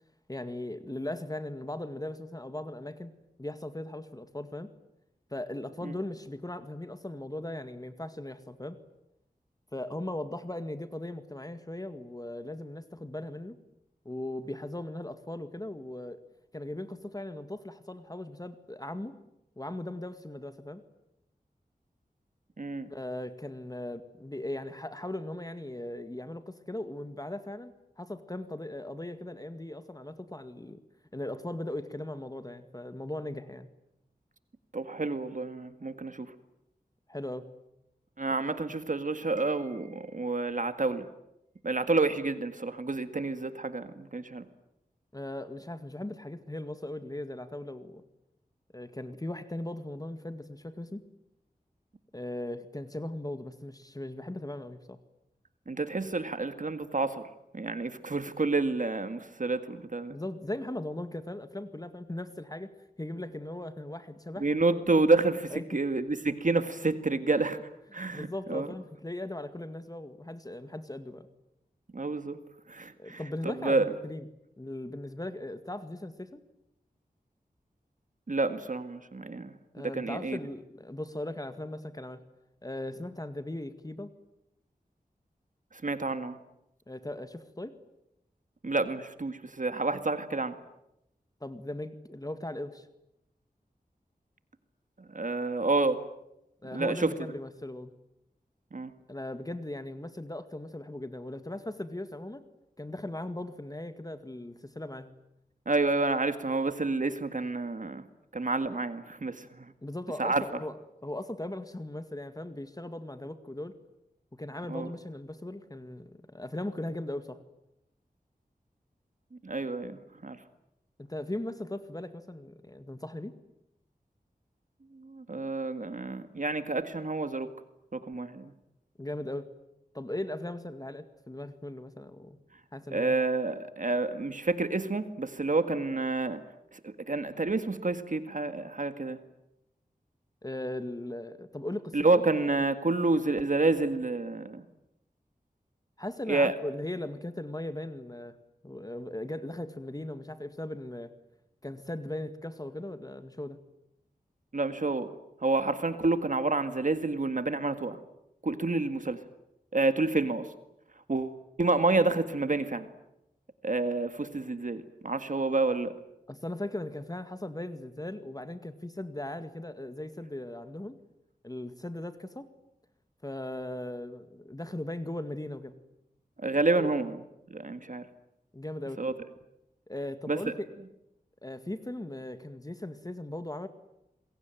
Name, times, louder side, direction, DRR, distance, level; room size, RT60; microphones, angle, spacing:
voice 1, 0.3-3.1 3.4-4.7 5.3-8.8 9.7-13.6 14.1-16.2 16.5-19.2 19.6-20.8 22.9-30.8 31.1-33.7 37.1-37.5 45.1-48.0 48.7-51.1 52.1-55.0 60.1-62.7 63.0-64.5 65.5-65.6 67.9-71.3 73.0-74.2 74.6-76.4 79.7-82.2 82.6-84.1 86.9-87.8 91.4-92.9 96.6-97.9 99.1-102.5 102.8-105.1 109.8-110.7 111.0-113.7 114.4-117.4 121.0-123.3 129.0-129.5 129.9-132.4 132.7-133.1 140.4-142.0 146.0-148.4 148.6-151.1 151.6-153.6 166.3-171.0 171.4-172.5 173.2-175.7 176.8-177.0 178.5-179.0 179.9-180.7 181.4-183.7, left 1 dB, 25° left, 10 dB, 2.0 m, -38 dB
voice 2, 22.6-22.9 34.7-36.3 38.2-41.1 41.6-44.5 55.7-57.2 57.5-60.2 64.4-67.6 67.9-68.7 71.9-72.4 72.7-73.9 78.3-79.5 79.9-80.4 85.7-86.4 88.6-90.6 95.0-96.0 96.7-97.1 98.7-98.9 105.7-108.1 108.3-109.7 110.2-110.4 114.7-114.9 119.3-120.4 124.9-127.5 127.9-128.5 132.9-136.4 136.7-139.2 141.9-144.6 146.3-146.5 154.5-155.1 155.4-158.0 158.4-159.2 159.7-160.5 161.1-162.9 163.6-165.9 176.4-177.2 177.5-178.1 179.0-179.1 180.3-180.5, right 3 dB, 55° right, 10 dB, 1.9 m, -29 dB
27.5 x 22.0 x 9.2 m, 0.84 s
wide cardioid pair, 65°, 16 cm